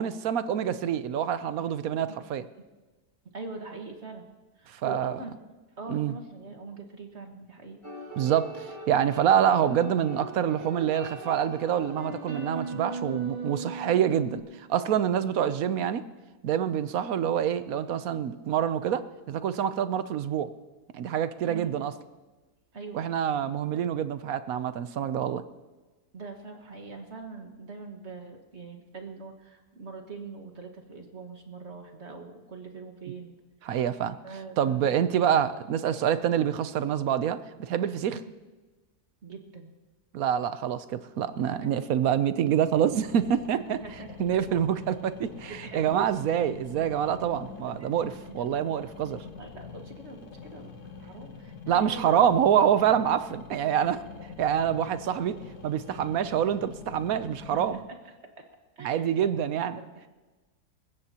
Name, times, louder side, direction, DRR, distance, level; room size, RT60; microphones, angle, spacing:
voice 1, 0.0-2.5 4.7-5.2 5.9-6.1 8.2-16.0 16.4-20.5 20.9-21.9 22.9-25.4 33.6-34.2 34.6-38.2 40.1-43.8 44.2-49.2 51.7-54.0 54.4-57.8 58.8-59.8, right 9 dB, 65° right, 13 dB, 1.1 m, -26 dB
voice 2, 3.3-4.2 4.6-5.4 5.8-7.8 21.4-21.8 22.7-23.0 26.1-33.3 34.2-35.2 39.2-39.7 41.6-41.7 43.5-44.1 45.5-46.1 47.6-48.7 49.4-50.7 51.0-52.2 57.9-58.0 58.8-59.3 59.8-60.1, right 4 dB, 45° right, 3 dB, 1.8 m, -42 dB
sound 1, 7.8-14.4, right 2 dB, 35° left, 7.6 m, -39 dB
sound 2, 42.6-57.8, left 5 dB, 70° left, 1.8 m, -45 dB
27.5 x 15.5 x 2.9 m, 1.2 s
omnidirectional pair, 1.7 m